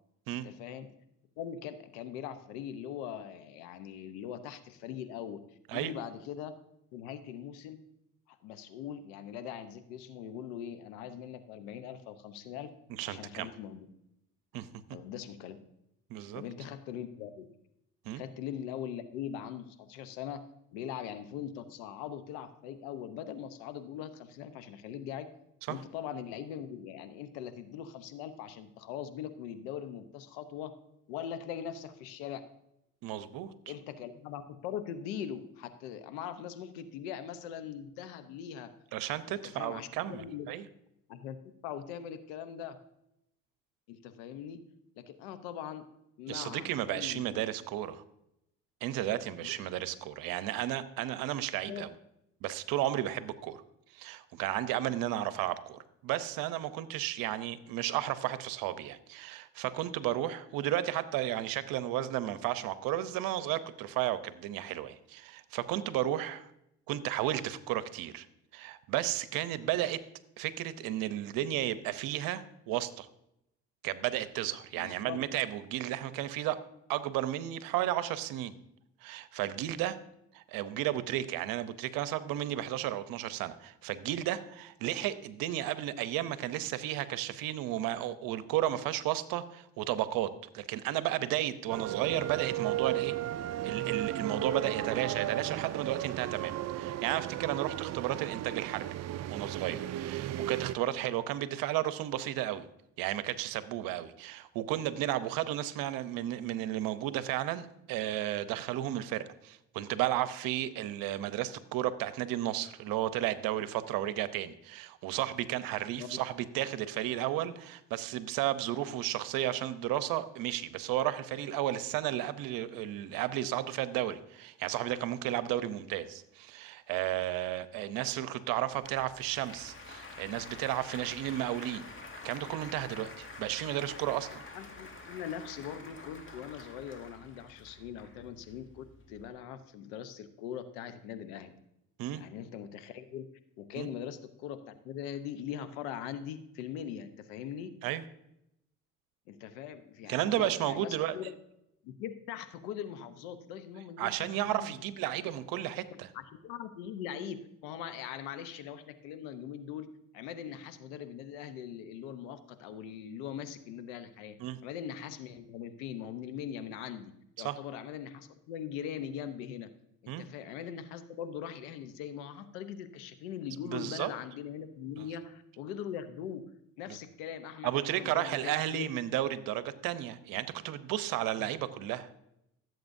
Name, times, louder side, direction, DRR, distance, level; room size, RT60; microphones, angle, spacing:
voice 1, 0.3-0.9 1.4-5.4 5.7-6.5 6.9-7.8 8.3-12.7 13.1-13.9 14.9-15.6 16.4-17.5 18.1-20.4 20.7-25.3 25.7-30.7 31.1-32.4 33.7-38.7 39.3-40.5 41.1-41.4 41.6-42.8 43.9-44.6 45.0-45.8 46.2-47.4 49.4-49.7 51.7-51.9 74.7-75.2 116.0-116.2 134.5-141.5 142.1-143.3 143.6-147.7 149.3-151.3 151.8-154.7 155.1-155.2 156.1-159.9 160.1-169.7 170.0-176.5 176.8-177.7 178.0-178.9 181.4-181.5, left 9 dB, 85° left, 11 dB, 0.9 m, -41 dB
voice 2, 12.9-13.5 14.5-14.7 16.1-16.4 18.1-18.2 25.7-25.8 33.0-33.5 38.9-40.6 46.3-48.0 48.8-51.9 52.4-53.6 53.9-66.5 66.9-68.3 68.5-70.0 70.4-73.1 73.8-76.6 76.9-78.5 79.0-80.0 80.3-90.3 90.5-93.1 93.6-98.9 99.3-102.6 103.0-131.8 132.2-134.4 142.0-142.2 143.8-143.9 147.8-148.0 150.1-151.2 154.0-156.1 164.4-164.6 167.4-167.6 170.1-170.3 173.7-174.1 176.9-177.0 177.6-182.1, right 13 dB, 75° right, 13 dB, 0.8 m, -33 dB
sound 1, 91.7-100.7, right 13 dB, 50° right, 0.5 m, -35 dB
Applause, 128.7-139.3, left 3 dB, 35° left, 2.1 m, -48 dB
15.5 x 7.8 x 2.6 m, 0.81 s
supercardioid pair, 65°, 35 cm